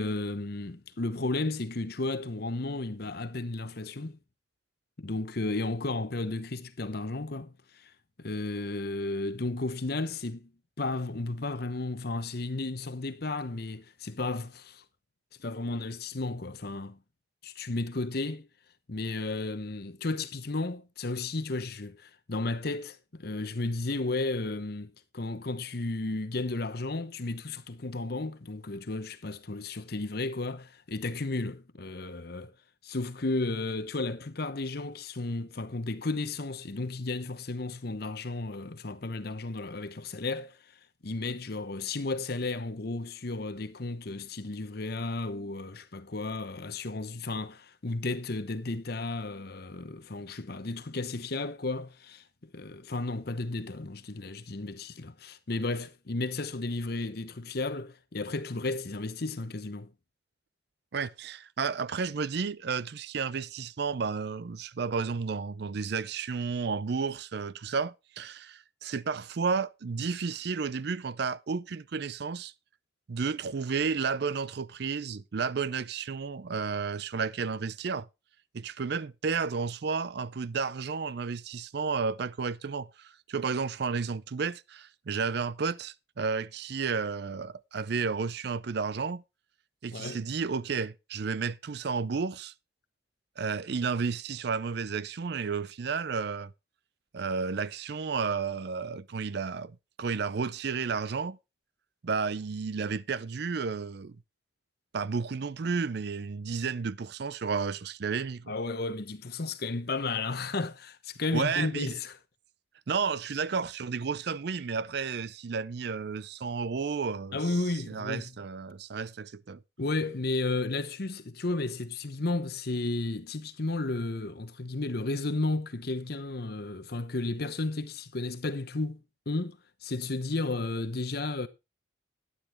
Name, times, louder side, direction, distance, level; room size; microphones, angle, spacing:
voice 1, 0.0-4.2 5.0-7.9 8.2-10.5 10.8-14.8 15.4-17.0 17.4-18.5 18.9-32.5 32.8-40.6 41.0-59.9 89.9-90.2 108.5-112.2 117.3-118.2 119.8-129.0 129.3-131.5, left 2 dB, 55° left, 0.9 m, -33 dB
voice 2, 60.9-72.5 73.1-78.1 78.5-89.2 89.8-92.5 93.4-96.5 97.1-101.4 102.0-104.2 104.9-108.5 111.3-111.9 112.9-117.4 117.9-119.6, right 5 dB, 55° right, 0.5 m, -32 dB
12.0 x 9.8 x 3.4 m
head